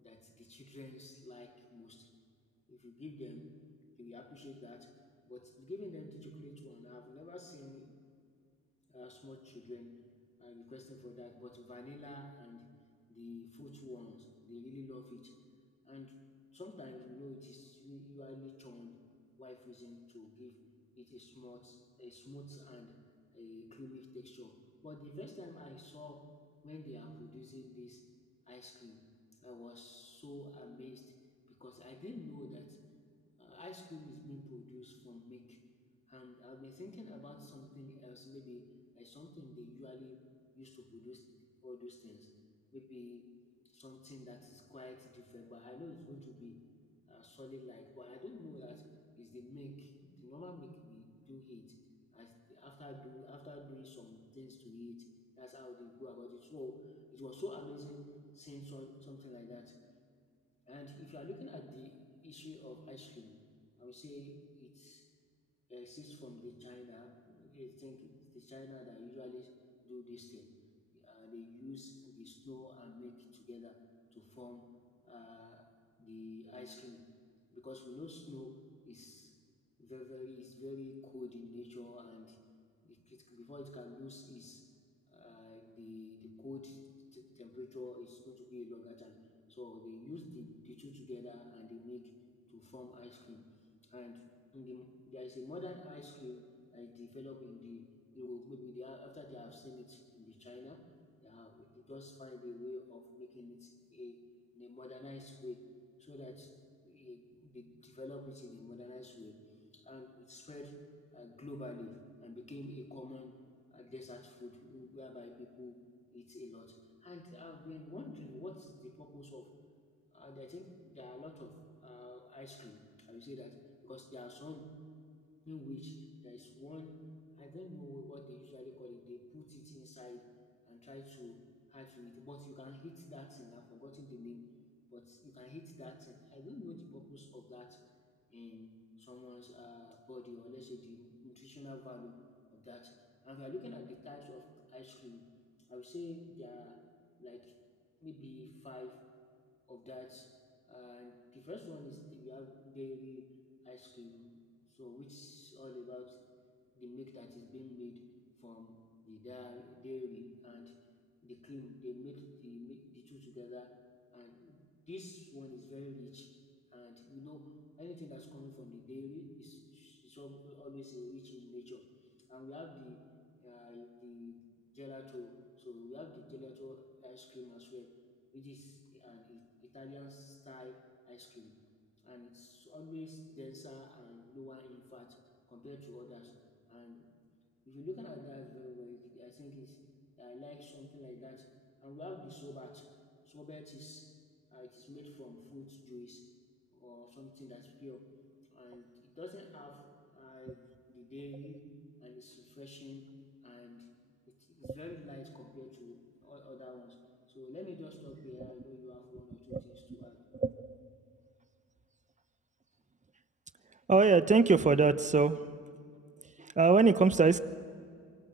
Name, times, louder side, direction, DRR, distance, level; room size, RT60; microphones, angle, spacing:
voice 1, 0.0-2.1 2.7-3.6 4.0-5.0 5.3-7.9 8.9-10.1 10.4-12.8 13.1-15.4 15.8-16.2 16.5-19.0 19.4-20.6 21.0-23.0 23.3-26.4 26.6-28.1 28.5-29.1 29.4-31.2 31.5-32.8 33.4-35.6 36.1-40.2 40.6-41.3 41.6-42.3 42.7-43.3 43.6-46.7 47.1-48.9 49.1-51.8 52.1-59.8 60.7-63.5 63.8-65.1 65.7-69.5 69.8-70.6 70.9-74.7 75.0-75.7 76.0-77.2 77.5-79.4 79.8-82.5 82.8-84.7 85.1-92.2 92.5-93.6 93.8-100.9 101.2-104.2 104.5-105.7 106.0-106.6 106.8-110.8 111.1-113.3 113.7-115.8 116.1-119.5 120.1-124.8 125.5-130.3 130.6-134.5 134.9-137.9 138.3-142.2 142.5-145.3 145.6-146.8 147.2-147.6 148.0-149.0 149.7-150.4 150.7-153.4 153.6-156.3 156.7-158.1 158.4-160.9 161.2-163.8 164.1-166.4 166.7-173.1 173.4-178.0 178.3-181.7 182.0-185.2 185.5-186.4 186.7-187.1 187.7-189.8 190.2-191.5 191.8-193.0 193.3-194.2 194.5-196.3 196.7-198.1 198.5-201.7 202.0-203.1 203.4-203.9 204.3-207.0 207.3-210.3, left 2 dB, 20° left, 3 dB, 4.0 m, -50 dB
voice 2, 213.9-215.4 216.4-217.4, right 4 dB, 25° right, 14 dB, 1.0 m, -24 dB
27.5 x 23.5 x 8.1 m, 2.2 s
cardioid pair, 90°, 30 cm